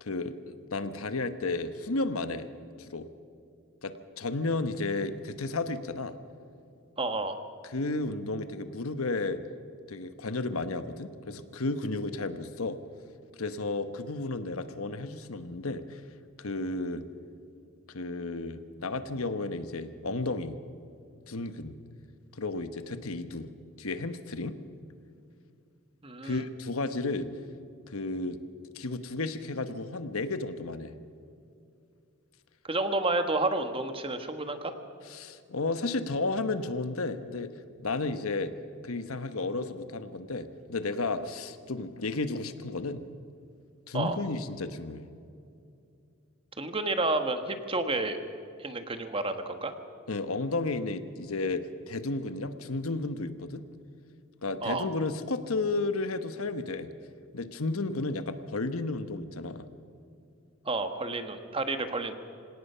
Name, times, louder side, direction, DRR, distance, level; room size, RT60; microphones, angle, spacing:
voice 1, 0.0-2.5 2.8-3.1 3.8-6.1 7.6-9.4 9.9-12.8 13.4-16.0 16.4-17.0 17.9-20.6 21.3-21.8 22.4-23.5 23.8-24.6 26.2-27.3 27.9-28.4 28.7-30.9 35.0-37.5 37.8-38.5 38.8-43.1 43.9-45.1 50.1-53.6 54.4-56.9 57.3-59.7, left 3 dB, 75° left, 10 dB, 1.1 m, -33 dB
voice 2, 7.0-7.4 26.0-26.4 32.7-34.7 43.9-44.2 46.6-48.2 48.6-49.7 54.6-54.9 60.6-62.1, right 2 dB, 25° right, 8 dB, 1.4 m, -30 dB
26.0 x 17.5 x 5.7 m, 2.5 s
head